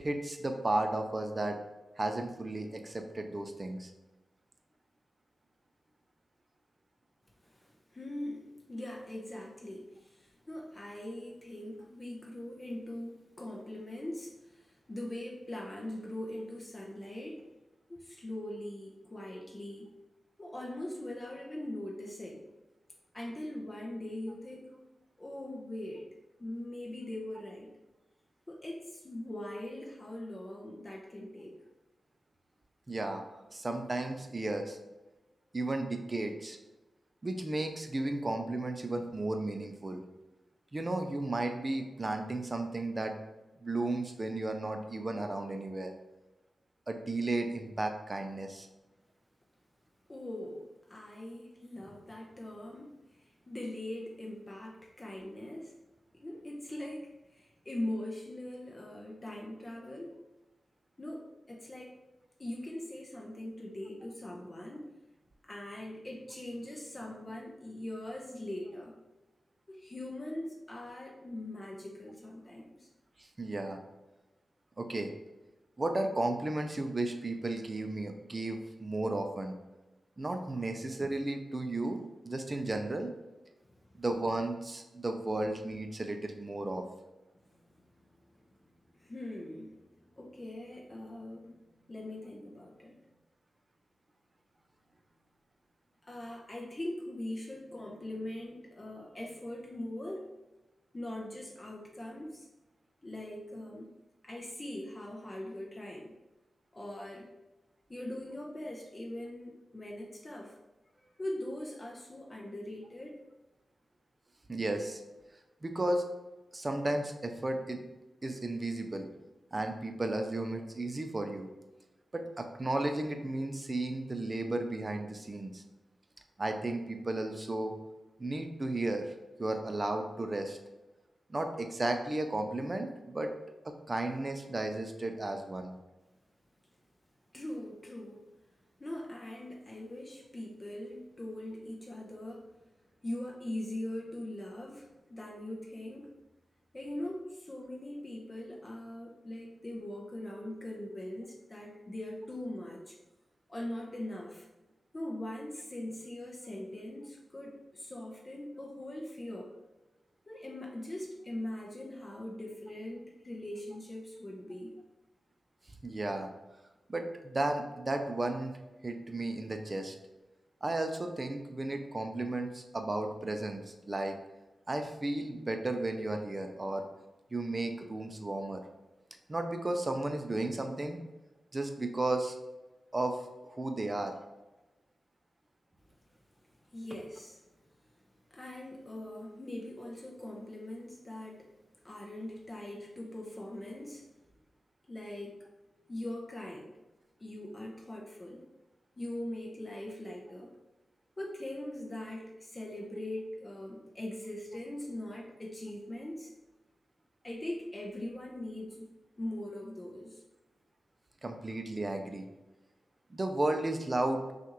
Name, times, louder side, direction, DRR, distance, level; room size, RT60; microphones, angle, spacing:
voice 1, 0.0-1.6 2.0-3.9 32.9-34.8 35.5-36.6 37.2-40.0 40.7-43.2 43.6-45.9 46.9-48.7 73.4-73.8 74.8-75.1 75.8-79.5 80.2-83.1 83.9-86.9 114.5-115.0 115.6-116.0 116.5-117.8 118.2-119.1 119.5-121.5 122.1-125.6 126.4-127.7 128.2-129.1 129.4-130.6 131.3-133.3 133.6-135.7 165.8-166.3 166.9-168.6 168.8-169.9 170.6-174.2 174.7-176.8 177.3-178.6 179.3-181.0 181.5-182.4 182.9-184.1 211.2-212.3 213.1-214.2, right 2 dB, 30° right, 5 dB, 0.5 m, -34 dB
voice 2, 7.4-17.5 17.9-19.9 20.4-22.5 23.1-24.8 25.2-26.1 26.4-27.7 28.5-31.6 50.1-55.8 56.1-60.1 61.0-61.9 62.4-64.9 65.4-69.0 69.7-72.9 80.5-80.6 87.3-88.7 88.9-93.0 96.0-100.3 100.9-102.5 103.0-103.9 104.2-106.1 106.7-107.3 107.9-110.5 110.9-113.2 137.3-138.3 138.8-142.5 143.0-146.1 146.7-153.0 153.5-154.5 154.9-159.5 160.3-164.8 186.7-187.4 188.3-191.5 191.8-194.1 194.9-195.5 195.9-196.7 197.2-198.4 199.0-200.5 201.2-206.3 207.2-210.2, left 1 dB, 30° left, -1 dB, 0.6 m, -41 dB
5.7 x 2.5 x 2.9 m, 1.1 s
wide cardioid pair, 90°, 0 cm